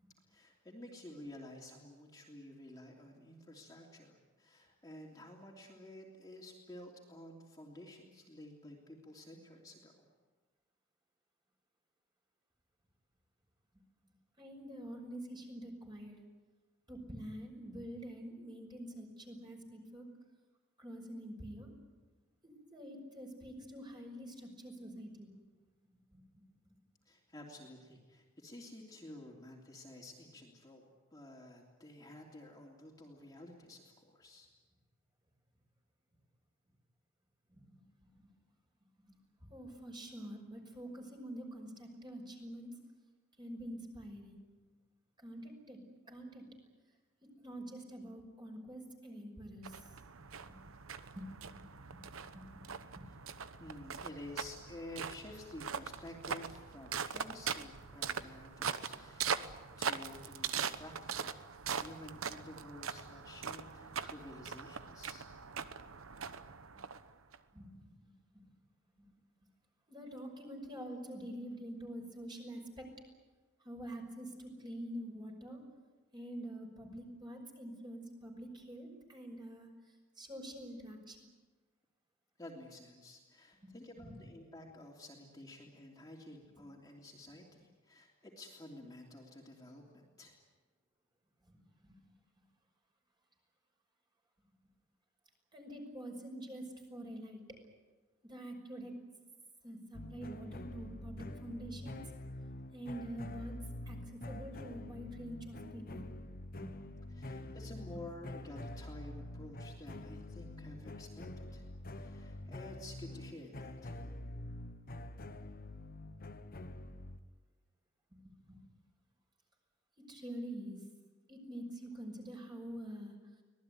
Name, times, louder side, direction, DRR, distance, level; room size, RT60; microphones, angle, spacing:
voice 1, 0.3-9.9 27.0-34.5 53.6-59.4 59.8-61.4 61.7-65.3 82.4-90.4 107.1-114.0, left 1 dB, 20° left, -2 dB, 3.1 m, -51 dB
voice 2, 14.4-16.2 16.9-20.1 20.8-21.7 22.7-25.4 26.1-26.2 37.5-37.8 38.2-38.3 39.0-42.8 43.4-44.4 45.2-45.8 46.1-46.4 47.2-49.8 50.4-50.7 51.1-52.0 52.3-53.0 67.5-68.1 68.4-68.5 69.0-69.1 69.9-72.9 73.6-75.6 76.1-79.7 80.2-81.2 83.6-84.2 86.5-86.6 91.5-92.0 95.5-97.4 98.2-99.0 99.6-102.0 102.7-103.6 103.9-106.0 106.6-106.7 107.3-108.0 118.1-118.6 120.1-120.8 121.3-123.1, right 1 dB, 20° right, 1 dB, 5.7 m, -46 dB
sound 1, 49.6-67.4, right 6 dB, 80° right, 1.0 m, -41 dB
sound 2, 99.9-117.2, left 1 dB, 45° left, 1.2 m, -46 dB
25.0 x 18.5 x 9.4 m, 1.3 s
head